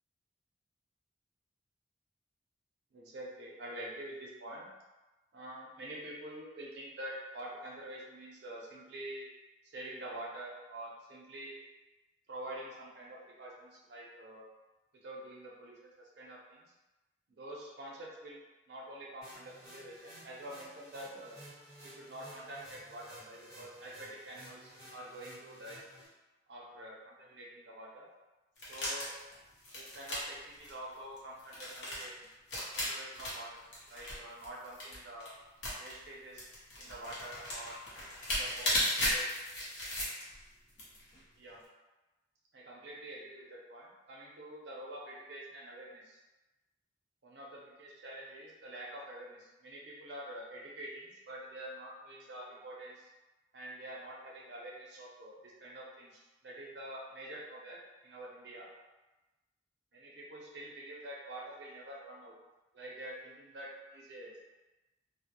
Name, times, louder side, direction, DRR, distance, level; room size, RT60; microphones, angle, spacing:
voice 1, 2.9-4.7 5.3-9.3 9.6-11.6 12.3-14.5 14.9-16.7 17.3-21.4 21.8-25.8 26.5-28.1 28.7-29.1 29.7-32.2 32.7-35.3 35.8-36.5 36.8-37.8 38.3-39.4 41.4-41.6 42.5-46.2 47.2-53.1 53.5-57.8 58.0-58.7 59.9-62.3 62.7-64.5, right 1 dB, 65° right, -3 dB, 0.5 m, -47 dB
trumpet delay loop, 19.2-26.1, equal, 20° left, 1.0 m, -54 dB
sound 1, 28.6-35.3 35.6-36.0 36.4-40.4 40.7-41.2, left 1 dB, 70° left, 0.8 m, -35 dB
2.2 x 2.0 x 2.9 m, 1.1 s
head